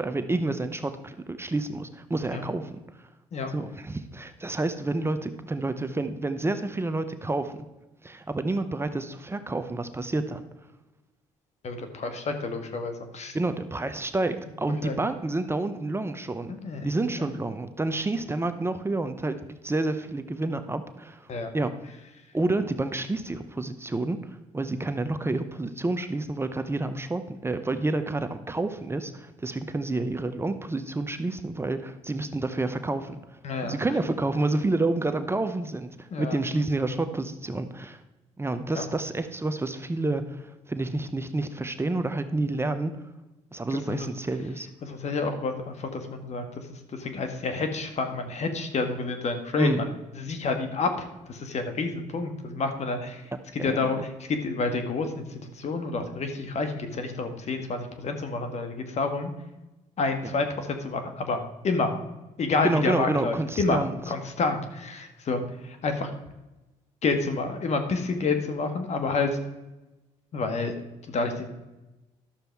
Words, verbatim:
Weil wenn irgendwer seinen Short schließen muss, muss er ja kaufen. Ja. So. Das heißt, wenn Leute, wenn Leute, wenn, wenn sehr, sehr viele Leute kaufen, aber niemand bereit ist zu verkaufen, was passiert dann? Ja, der Preis steigt ja logischerweise. Genau, der Preis steigt. Und die Banken sind da unten long schon. Die sind schon long. Dann schießt der Markt noch höher und halt gibt sehr, sehr viele Gewinne ab. Ja. ja. Oder die Bank schließt ihre Positionen, weil sie kann ja locker ihre Position schließen, weil gerade jeder am Shorten, äh, weil jeder gerade am Kaufen ist. Deswegen können sie ja ihre Long-Position schließen, weil sie müssten dafür ja verkaufen. Ja. Sie können ja verkaufen, weil so viele da oben gerade am Kaufen sind ja. mit dem Schließen ihrer Short-Position. Ja, und das, ja. das ist echt sowas, was viele, finde ich, nicht, nicht, nicht verstehen oder halt nie lernen, was aber super essentiell ist. Das ist ja auch einfach, dass man sagt, das ist, deswegen heißt es ja Hedge, man hedgt ja so mit seinen Trade, mhm. man sichert ihn ab, das ist ja ein Riesenpunkt, das macht man dann, es geht ja darum, es geht bei den großen Institutionen oder auch den richtig Reichen geht es ja nicht darum, zehn, zwanzig Prozent zu machen, sondern geht es darum, ein, zwei Prozent zu machen, aber immer, egal genau, wie der genau, Markt genau, läuft, konstant. immer, konstant, so, einfach Geld zu machen, immer ein bisschen Geld zu machen, aber halt, weil du dadurch den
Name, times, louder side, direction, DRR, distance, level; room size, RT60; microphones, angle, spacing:
voice 1, 0.0-3.1 3.5-7.6 8.0-10.4 13.3-16.5 16.8-21.7 22.3-38.0 38.4-42.9 43.5-44.7 49.6-49.8 53.6-54.0 60.2-60.3 62.6-64.0, right 2 dB, 20° right, 9 dB, 0.8 m, -29 dB
voice 2, 11.6-13.4 14.8-15.0 16.5-16.9 17.1-17.2 21.3-21.5 33.4-33.8 36.1-36.4 38.7-38.8 43.9-44.1 44.8-53.2 53.5-59.3 60.0-61.9 62.4-66.1 67.0-69.4 70.3-70.7 71.1-71.5, left 3 dB, 55° left, 7 dB, 1.6 m, -29 dB
12.0 x 6.7 x 4.6 m, 1.0 s
supercardioid pair, 75°, 14 cm